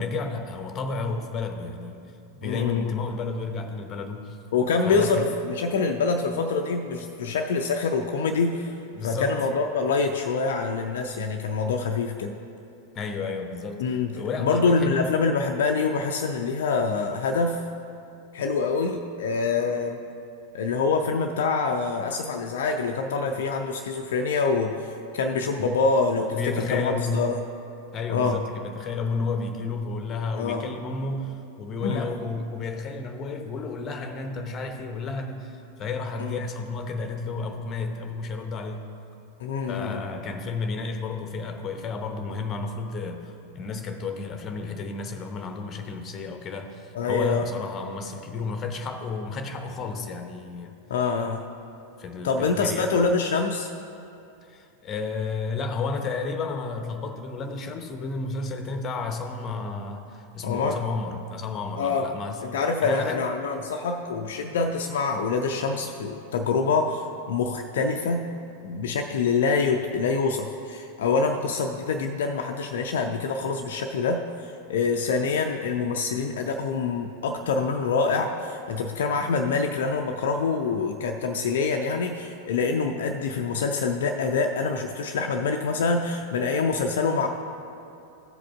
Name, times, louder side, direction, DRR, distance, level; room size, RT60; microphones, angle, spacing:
voice 1, 0.0-2.0 2.3-4.4 4.9-5.3 8.9-9.4 11.8-11.9 12.9-13.8 14.1-15.2 25.6-25.8 26.3-27.3 27.9-35.5 35.8-38.8 39.7-50.7 52.0-53.0 54.5-62.4 62.8-63.2, left 4 dB, 25° left, 7 dB, 0.8 m, -32 dB
voice 2, 2.4-3.0 4.5-8.7 9.0-12.3 13.8-17.6 18.3-20.0 20.5-24.9 25.1-27.4 28.1-28.4 30.4-30.7 31.8-32.1 36.2-36.4 39.4-40.1 46.9-47.5 50.9-51.4 52.2-53.7 60.4-60.8 61.8-62.1 62.4-68.3 68.6-87.3, left 4 dB, 60° left, 4 dB, 0.4 m, -25 dB
15.0 x 5.0 x 3.5 m, 2.7 s
figure-of-eight pair, 90°, 0 cm